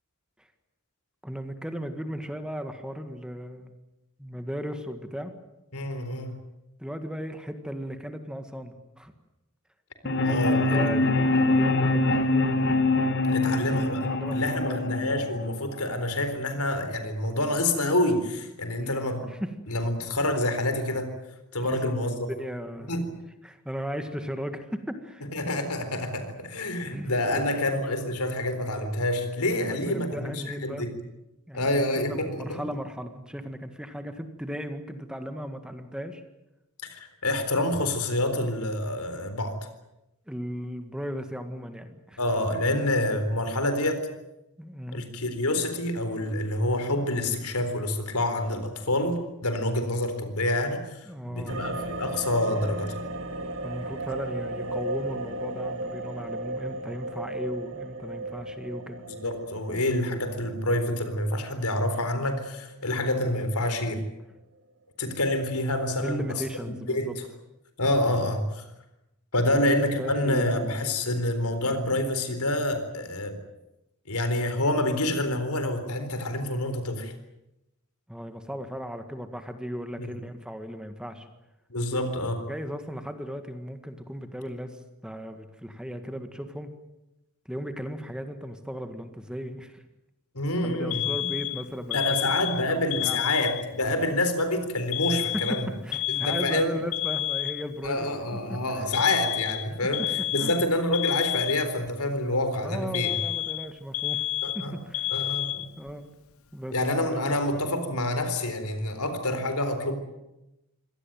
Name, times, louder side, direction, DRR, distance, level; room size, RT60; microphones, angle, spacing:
voice 1, 1.2-3.7 4.2-5.3 6.8-9.1 10.1-11.1 11.3-12.6 13.3-13.7 14.1-14.8 18.8-19.5 21.6-21.9 22.3-22.9 23.4-25.3 26.9-27.5 29.6-30.9 31.5-36.2 40.3-42.2 44.6-45.1 51.1-51.6 53.6-59.0 66.0-67.2 69.4-69.7 70.0-70.5 78.1-81.3 82.5-86.7 87.5-89.8 90.6-92.2 92.7-93.2 95.2-98.1 98.5-98.9 100.0-100.1 100.4-100.6 102.6-104.2 104.5-105.1 105.8-106.1 106.5-106.7 107.1-107.3, equal, 5° right, 8 dB, 1.8 m, -36 dB
voice 2, 5.7-6.4 10.2-10.9 13.2-19.3 19.7-21.1 21.5-22.3 22.9-23.1 25.3-31.0 31.5-32.6 36.8-39.6 42.2-44.0 44.9-52.9 59.1-64.0 65.0-66.4 66.9-67.1 67.8-68.6 69.3-73.3 74.1-77.1 80.0-80.1 81.7-82.4 90.3-91.3 91.9-95.7 96.1-96.7 97.8-100.0 100.3-103.1 104.4-104.8 105.1-105.6 106.7-110.0, left 1 dB, 85° left, 9 dB, 4.0 m, -27 dB
sound 1, 10.0-16.0, left 2 dB, 50° left, 1.7 m, -24 dB
sound 2, 51.5-63.7 64.0-64.1, right 2 dB, 60° right, 2.6 m, -36 dB
Alarm, 90.9-93.9 94.9-97.9 98.9-101.9 102.9-105.9, left 13 dB, 65° left, 0.8 m, -30 dB
25.5 x 18.0 x 9.2 m, 0.92 s
head